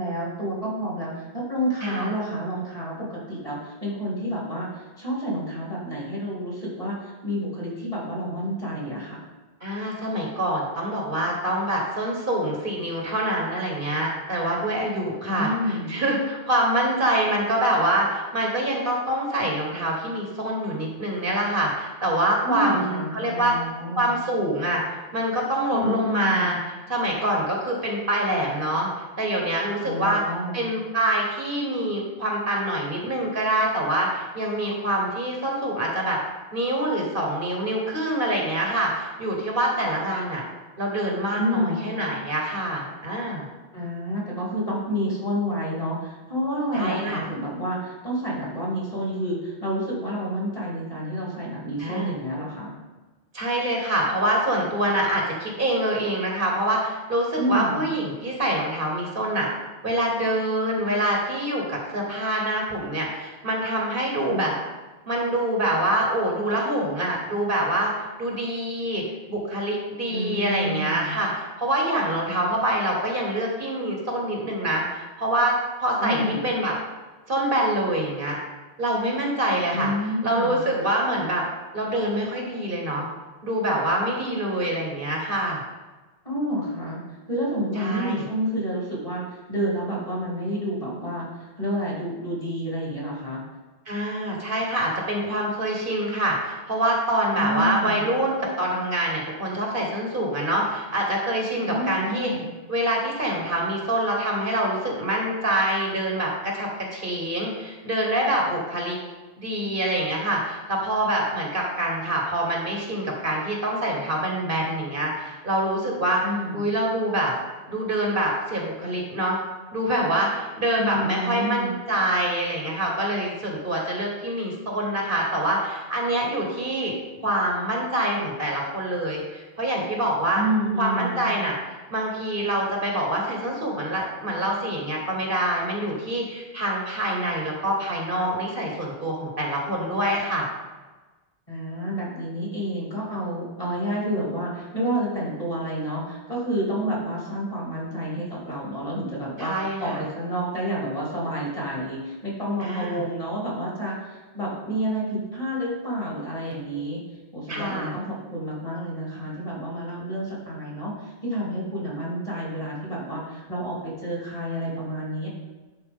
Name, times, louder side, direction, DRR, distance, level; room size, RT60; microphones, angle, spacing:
voice 1, 0.0-9.2 15.2-15.9 22.4-24.1 25.7-26.5 29.8-30.6 41.4-41.9 43.7-52.7 57.4-57.9 64.3-64.4 70.1-71.1 76.0-76.5 79.7-80.6 86.2-93.4 97.4-98.1 101.6-102.5 116.2-116.6 120.8-121.7 130.3-131.3 141.5-157.0 157.3-165.3, equal, 30° left, -6 dB, 2.8 m, -29 dB
voice 2, 9.6-23.5 24.0-24.8 25.1-26.6 26.9-28.9 29.2-30.2 30.5-36.2 36.5-40.4 40.8-43.5 46.7-47.2 51.8-52.1 53.3-59.5 59.8-64.5 65.1-67.9 68.2-69.0 69.3-76.7 77.3-78.4 78.8-79.9 80.2-81.5 81.7-83.1 83.4-85.6 87.8-88.3 93.9-102.3 102.7-109.0 109.4-116.2 116.5-117.3 117.7-119.4 119.7-126.9 127.2-130.4 130.8-140.4 149.4-150.0 152.6-153.0 157.5-157.9, right 1 dB, 50° right, -1 dB, 1.5 m, -25 dB
11.0 x 4.6 x 3.6 m, 1.2 s
omnidirectional pair, 1.1 m